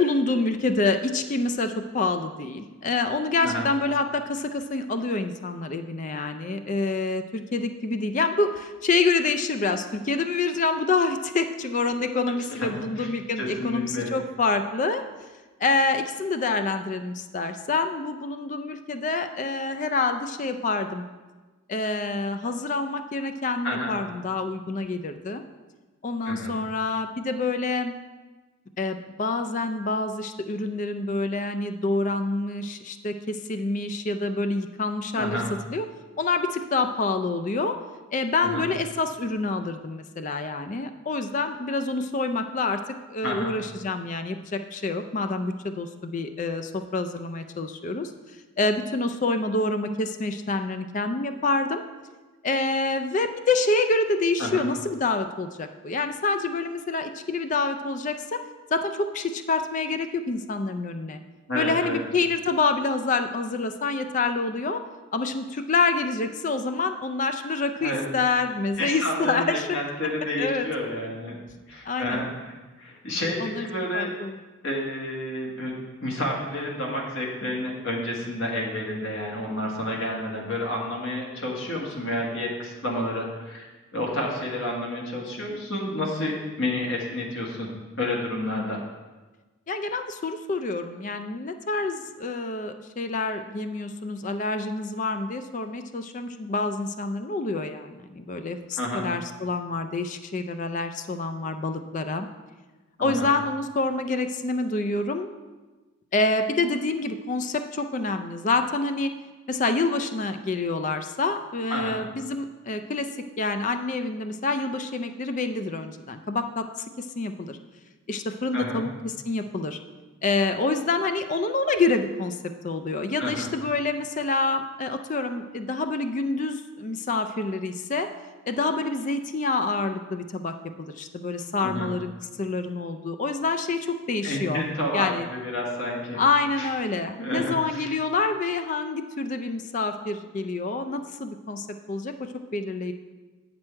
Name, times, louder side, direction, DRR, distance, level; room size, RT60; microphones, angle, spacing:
voice 1, 0.0-15.0 15.6-21.0 21.7-25.4 26.0-27.9 28.8-35.4 35.7-35.9 36.2-37.8 38.1-42.8 43.1-48.1 48.6-51.8 52.4-58.4 58.7-61.2 61.6-64.8 65.1-69.7 70.4-70.7 71.9-72.2 73.4-73.7 73.9-74.4 88.4-88.8 89.7-102.3 103.0-105.3 106.1-109.1 109.5-113.1 113.4-117.6 118.1-118.9 119.2-119.8 120.2-122.4 122.6-128.1 128.5-132.1 132.4-134.6 134.9-135.3 136.2-142.1 142.5-142.9, left 3 dB, 35° left, 9 dB, 0.4 m, -27 dB
voice 2, 12.5-13.1 13.4-14.1 23.6-24.0 26.2-26.5 35.1-35.5 38.4-38.6 43.2-43.5 54.4-54.6 61.5-62.0 67.8-68.0 68.8-71.3 71.7-74.1 74.6-75.7 76.0-87.7 88.0-88.8 98.8-99.1 103.0-103.3 111.7-112.0 118.5-118.8 123.2-123.5 131.6-131.9 134.2-136.2 136.6-136.7 137.2-137.9, left 1 dB, 65° left, -1 dB, 1.6 m, -30 dB
8.6 x 6.0 x 4.5 m, 1.2 s
head